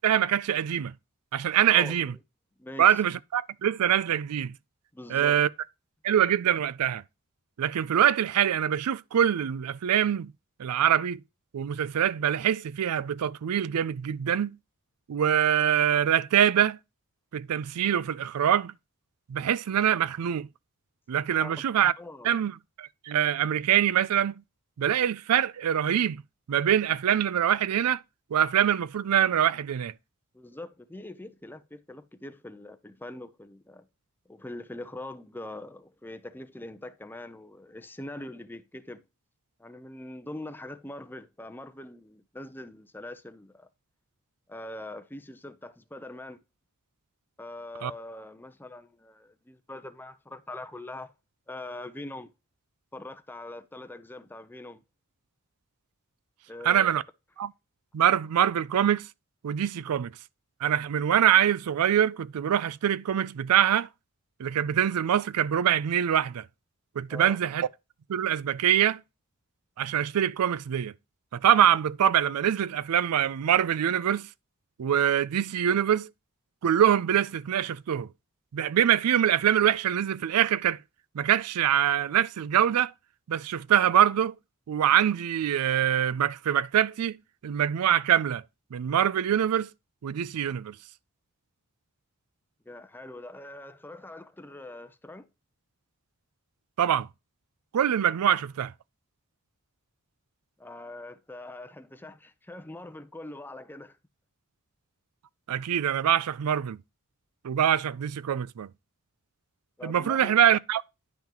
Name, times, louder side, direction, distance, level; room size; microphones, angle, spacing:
voice 1, 0.0-0.9 1.3-2.1 2.8-4.6 5.1-5.5 6.0-7.0 7.6-10.3 10.6-11.2 11.5-14.6 15.1-16.8 17.3-18.7 19.3-20.5 21.1-21.9 22.2-24.4 24.8-26.2 26.5-28.0 28.3-29.9 47.8-47.9 56.6-57.0 57.4-57.5 57.9-59.1 59.4-60.1 60.6-63.9 64.4-66.4 67.0-67.7 68.1-69.0 69.8-70.9 71.3-74.3 74.8-76.1 76.6-78.1 78.5-80.8 81.1-82.9 83.3-84.3 84.7-87.2 87.4-88.4 88.7-89.7 90.0-90.8 96.8-97.1 97.7-98.7 105.5-106.8 107.4-108.7 109.8-110.8, right 9 dB, 90° right, 0.4 m, -24 dB
voice 2, 1.7-2.1 2.6-2.9 4.9-5.4 21.3-21.6 22.0-22.4 30.3-33.9 34.3-39.0 39.6-43.7 44.5-46.4 47.4-51.1 51.5-52.3 52.9-54.8 56.5-56.9 67.1-67.4 92.6-95.3 100.6-104.0 109.8-110.4, left 1 dB, 10° left, 0.6 m, -43 dB
10.5 x 5.8 x 3.0 m
head